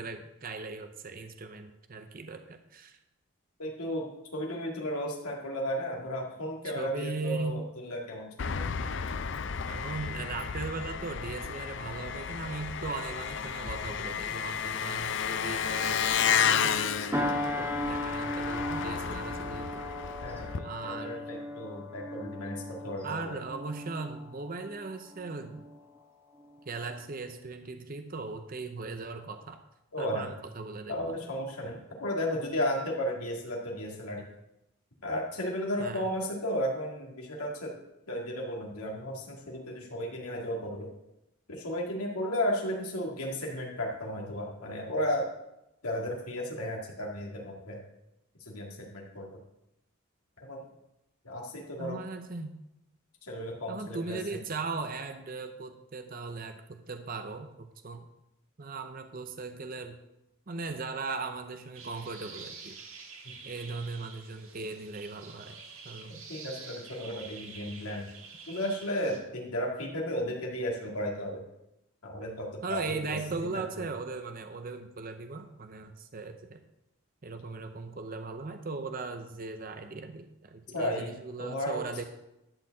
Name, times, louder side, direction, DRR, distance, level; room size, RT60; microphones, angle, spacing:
voice 1, 0.0-3.0 6.8-7.7 9.7-19.8 20.6-21.3 23.0-25.7 26.7-29.6 30.0-31.1 35.8-36.1 51.8-52.6 53.7-58.1 58.6-60.0 60.5-62.8 63.4-66.2 72.6-76.6 77.2-82.1, right 3 dB, 40° right, 7 dB, 0.6 m, -38 dB
voice 2, 3.6-8.9 20.2-23.4 29.9-30.3 30.9-34.2 35.0-37.8 38.1-40.9 41.5-45.3 45.8-47.8 48.4-49.3 50.4-50.6 51.2-52.0 53.2-54.2 66.3-68.1 68.5-71.4 72.0-73.5 80.7-81.1 81.4-82.1, equal, 90° left, -2 dB, 1.9 m, -34 dB
Engine, 8.4-20.6, left 7 dB, 55° left, 0.5 m, -32 dB
sound 1, 17.1-26.0 26.4-26.7, left 1 dB, 10° right, 0.9 m, -36 dB
sound 2, 61.7-69.2, right 5 dB, 70° right, 1.7 m, -48 dB
12.0 x 4.5 x 7.5 m, 0.90 s
head